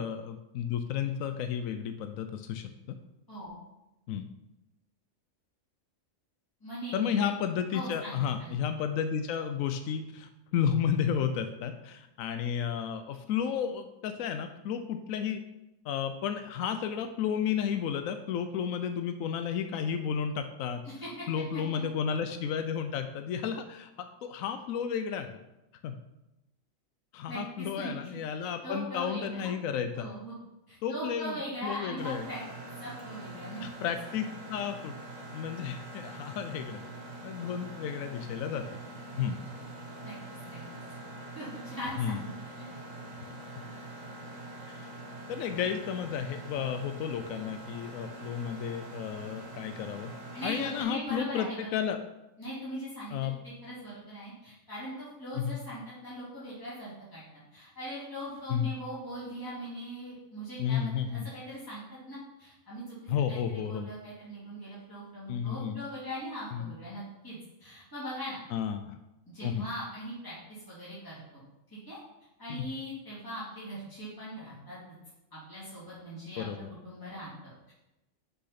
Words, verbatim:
अ, दुसऱ्यांचं काही वेगळी पद्धत असू शकतं. हं. तर मग ह्या पद्धतीच्या हां, ह्या पद्धतीच्या गोष्टी फ्लोमध्ये होत असतात आणि अ, फ्लो कसं आहे ना, फ्लो कुठल्याही अ, पण हा सगळा फ्लो मी नाही बोलत आहे. फ्लो, फ्लोमध्ये तुम्ही कोणालाही काहीही बोलून टाकता. फ्लो, फ्लोमध्ये कोणाला शिव्या देऊन टाकतात. याला अ, तो हा फ्लो वेगळा आहे. हा फ्लो आहे ना, याला तो आपण फ्लो काउंट वेगळा. नाही करायचा. हो, हो. तो तो फ्ले फ्लो वेगळा फ्लो आणि वेगळा हा आहे. प्रॅक्टिसचा फ्लो वेगळा. नक्कीच. प्रॅक्टिसचा फ्लो म्हणजे हा वेगळा. दोन वेगळ्या दिशेला जातात. हं. नक्कीच, नक्कीच. खूप छान हं. सांगितलं. तर नाही गैरसमज आहे अ, होतो लोकांना, की अ, फ्लोमध्ये अ, काय करावं नाही, आणि आहे नाही. ना हा तुम्ही फ्लो बरोबर आहे बघा. प्रत्येकाला नाही तुम्ही जे सांगितलं अ, ते खरंच बरोबर आहे. कारण तो फ्लो हं, हं. जर सांगतात ना लोकं वेगळाच अर्थ काढतात. "अरे फ्लो, फ्लो हं. में वो बोल दिया मैंने, मुझे हं, क्या हं, हं, पता" हं. असं काहीतरी सांगतात ना. आम्ही चुकीचं हो, हो, काहीतरी हो, हो. बोललो, काहीतरी निघून गेलं फ्लो, फ्लो में. हं, हं, तो हं. फ्लो वेगळा आणि हा फ्लो हं. वेगळा. नक्कीच. मग बघा ना हां. हं, हं. जेव्हा आपण ही प्रॅक्टिस वगैरे करतो, ठीक आहे. हं. आणि तेव्हा आपले घरचे पण राहतातच आपल्यासोबत म्हणजे आपलं बरोबर. कुटुंब राहतं.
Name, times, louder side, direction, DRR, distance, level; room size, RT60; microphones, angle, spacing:
voice 1, 0.0-2.7 4.1-4.2 6.9-15.4 15.8-20.8 21.3-25.3 25.8-26.0 27.1-30.1 30.8-31.4 31.6-32.3 33.6-35.0 35.3-36.9 37.2-38.7 39.1-39.4 42.0-42.2 44.7-44.9 45.3-50.1 50.4-52.0 53.1-53.4 55.4-55.6 58.5-58.7 60.6-61.3 63.1-63.9 65.3-65.8 66.5-66.7 68.5-69.0 69.4-69.7 72.5-72.7 76.4-76.7, left 8 dB, 85° left, 8 dB, 1.0 m, -32 dB
voice 2, 6.6-7.3 7.7-8.6 20.8-21.3 21.5-21.8 27.3-29.5 29.9-30.3 30.7-32.4 32.8-33.6 40.0-40.2 40.5-40.6 41.3-41.9 50.3-51.8 52.4-53.1 53.6-57.2 57.5-60.8 61.1-63.0 63.3-68.4 69.3-71.4 71.7-72.0 72.4-74.8 75.3-76.4 76.8-77.7, equal, 15° left, -10 dB, 2.8 m, -40 dB
Mechanisms, 32.0-50.8, right 2 dB, 35° right, 1.0 m, -44 dB
6.3 x 5.7 x 5.8 m, 0.93 s
omnidirectional pair, 1.4 m